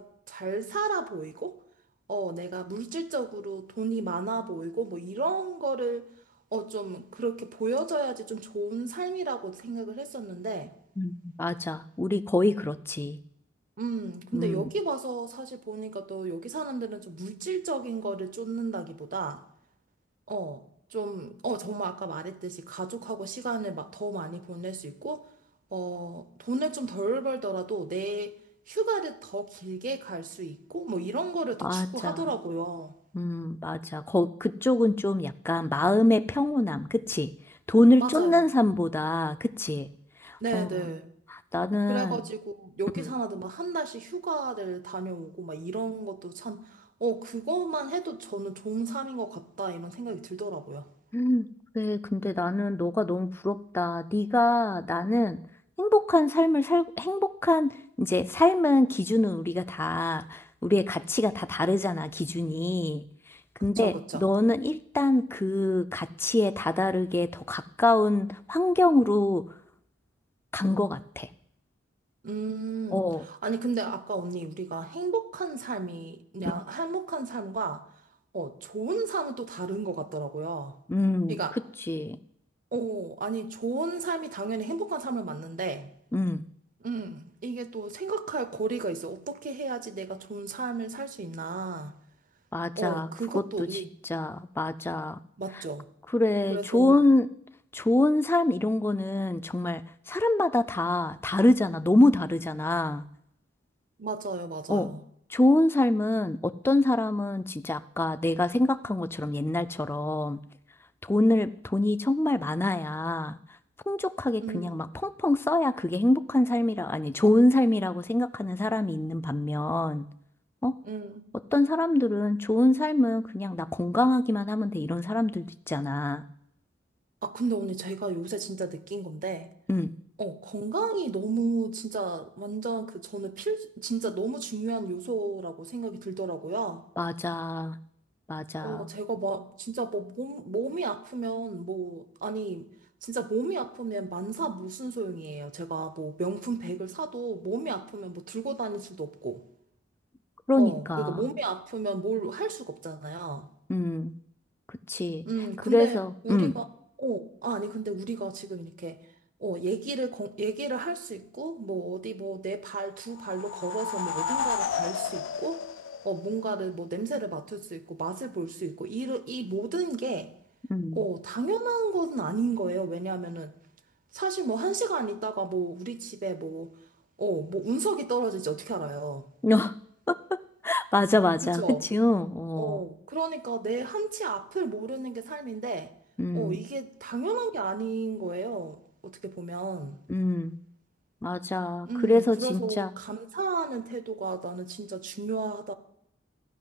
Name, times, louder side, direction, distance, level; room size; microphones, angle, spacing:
voice 1, 0.0-1.5 2.1-6.1 6.5-10.7 13.8-19.4 20.3-20.6 20.9-25.2 25.7-28.4 28.7-33.0 38.0-38.5 40.4-41.1 41.9-50.9 63.8-64.2 72.2-77.8 78.3-80.8 81.3-81.6 82.7-85.9 86.8-92.0 92.8-93.9 95.4-95.9 96.5-97.0 104.0-105.0 114.4-114.8 120.8-121.3 127.2-129.5 130.2-136.8 138.6-142.7 143.0-149.4 150.6-153.5 155.2-156.0 156.2-156.7 157.0-159.0 159.4-165.6 166.0-170.3 170.9-173.5 174.1-176.7 177.2-179.3 181.4-181.9 182.6-185.9 186.3-190.0 191.8-195.7, right 3 dB, 45° right, 0.7 m, -32 dB
voice 2, 11.0-13.2 14.3-14.7 31.6-32.3 33.1-37.3 37.7-39.9 40.2-40.9 41.3-42.2 43.0-43.1 51.1-51.5 51.7-55.4 55.8-63.1 63.6-69.4 70.5-71.3 72.9-73.2 80.9-81.4 81.9-82.2 86.1-86.4 92.5-93.1 93.3-93.8 94.1-95.2 96.1-97.3 97.7-99.8 100.1-103.0 104.7-104.9 105.3-110.4 111.1-113.4 113.9-120.1 120.6-120.7 121.5-126.2 129.7-129.9 137.0-137.8 138.3-138.9 150.5-151.3 153.7-154.2 154.9-155.2 155.7-156.5 170.7-171.0 179.4-179.7 180.1-180.4 180.6-182.8 186.2-186.6 190.1-190.6 191.2-192.9, left 1 dB, 10° left, 0.4 m, -25 dB
sound 1, 163.1-166.7, left 7 dB, 85° left, 0.4 m, -32 dB
14.0 x 5.7 x 7.5 m
head